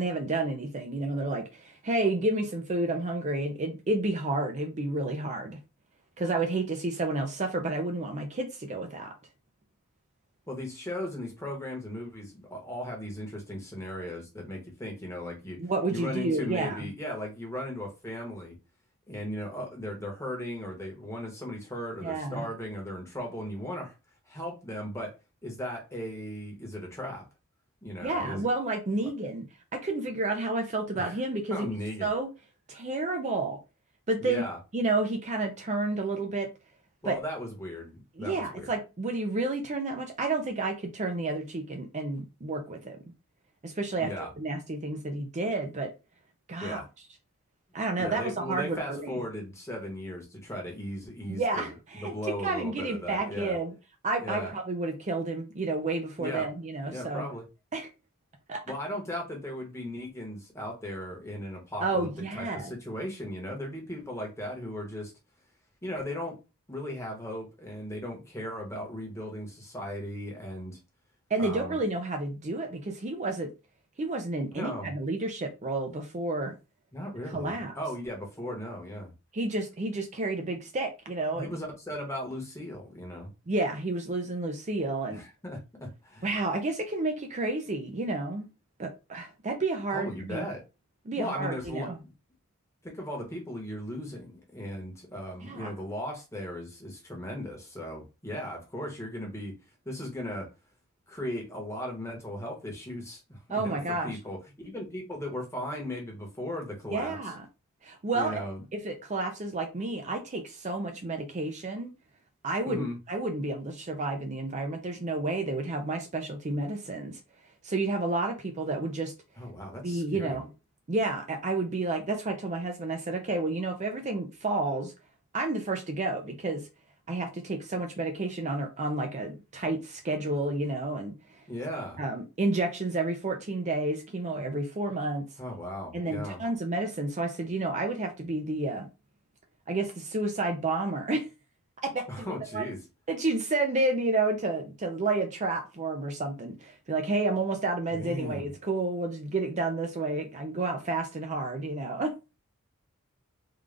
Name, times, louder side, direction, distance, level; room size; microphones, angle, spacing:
voice 1, 0.0-5.6 6.2-9.1 15.6-16.9 22.0-22.5 28.0-29.5 29.7-31.7 32.0-32.3 32.7-33.6 34.1-34.4 34.7-36.5 37.0-37.2 38.2-43.0 43.6-45.9 46.5-46.8 47.7-49.1 51.3-53.7 54.0-57.3 57.7-57.9 58.5-58.6 61.8-62.7 71.3-73.5 74.0-76.5 77.3-77.7 79.3-81.6 83.5-85.2 86.2-88.5 88.8-90.5 91.1-92.0 95.4-95.7 103.5-104.1 106.9-107.5 107.8-108.4 108.7-111.9 112.4-117.2 117.6-119.1 119.8-120.5 120.9-124.9 125.3-126.6 127.1-131.4 132.0-135.3 135.9-138.9 139.7-141.3 141.8-142.7 143.1-152.1, right 2 dB, 35° right, 0.5 m, -30 dB
voice 2, 10.5-15.6 15.9-18.6 19.1-23.9 24.3-27.2 27.8-28.4 30.9-31.1 31.5-32.1 34.2-34.6 37.0-38.7 44.0-44.3 46.6-46.8 48.0-51.7 52.0-53.5 54.2-54.5 56.2-56.5 56.9-57.5 58.7-65.1 65.8-66.4 66.7-70.8 71.4-71.8 74.5-74.9 76.9-79.1 81.3-83.3 85.1-86.3 89.9-90.6 91.2-91.9 92.8-99.5 99.8-100.5 101.1-107.2 108.1-108.6 112.7-113.0 119.4-120.4 131.5-132.0 135.4-136.4 142.1-142.8 147.9-148.5, left 1 dB, 15° left, 1.1 m, -37 dB
3.7 x 2.4 x 3.3 m
head